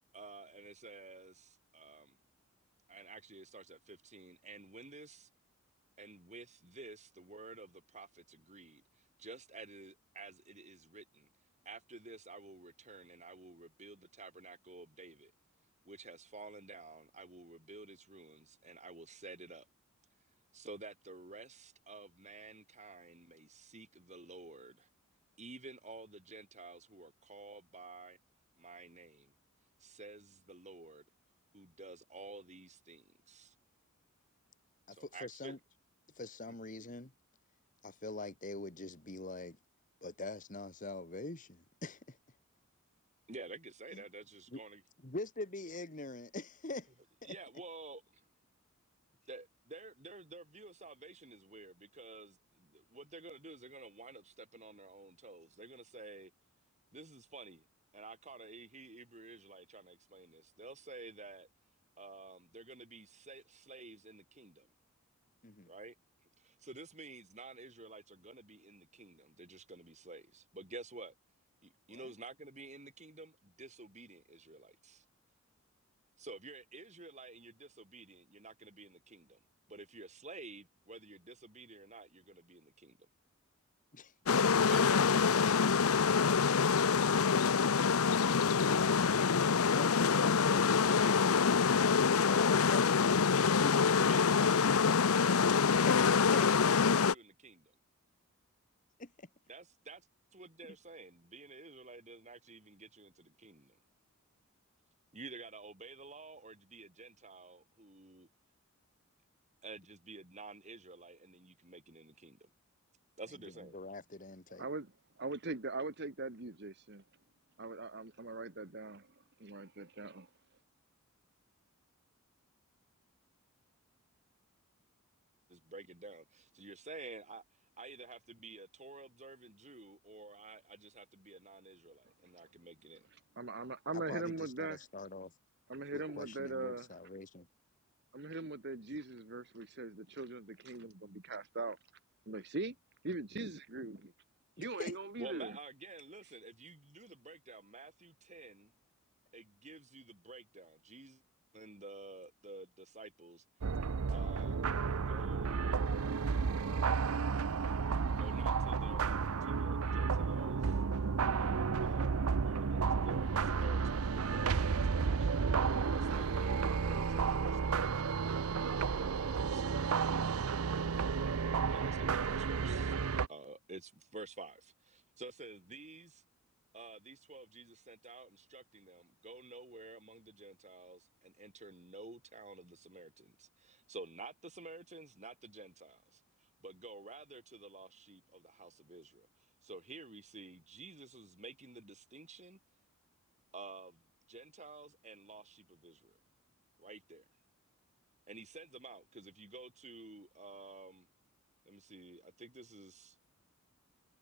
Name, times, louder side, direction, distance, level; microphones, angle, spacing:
voice 1, 0.1-2.2 2.9-5.3 6.0-11.3 11.7-15.3 15.8-19.7 20.5-24.9 25.4-28.2 28.6-29.3 29.8-31.0 31.5-33.5 34.9-35.6 36.5-36.6 43.3-44.8 47.2-48.3 49.3-56.3 56.9-57.7 57.9-61.5 62.0-64.7 65.7-65.9 66.4-71.1 71.6-75.0 76.2-79.4 79.7-83.0 84.3-85.7 94.0-94.8 95.2-97.8 99.5-100.1 100.3-103.8 105.1-108.3 109.6-112.5 113.2-113.8 125.5-127.4 127.8-133.0 135.8-136.2 145.2-148.7 149.3-151.2 151.5-153.4 154.1-155.9 156.6-157.2 158.2-160.8 161.8-167.9 168.9-169.9 171.7-172.9 173.3-176.2 176.7-192.6 193.5-196.2 196.8-197.2 198.3-201.1 201.7-203.2, right 3 dB, 35° right, 5.7 m, -51 dB
voice 2, 34.9-35.6 36.2-37.1 37.8-39.6 40.0-42.2 43.9-44.0 44.5-44.6 45.0-46.9 47.2-47.4 65.4-65.7 71.9-72.1 83.9-84.1 89.6-91.2 92.2-93.9 95.9-96.5 99.0-99.3 113.7-114.7 133.9-135.3 135.9-137.5 144.8-144.9, left 2 dB, 40° left, 1.9 m, -44 dB
sound 1, 84.3-97.1, left 5 dB, 80° left, 0.8 m, -26 dB
voice 3, 114.6-117.0 117.6-119.1 119.4-120.3 133.4-134.8 135.7-136.9 138.1-141.8 142.2-142.7 143.0-144.1 144.6-145.5, right 3 dB, 50° right, 1.8 m, -41 dB
sound 2, 153.6-173.3, right 5 dB, 85° right, 0.6 m, -32 dB
head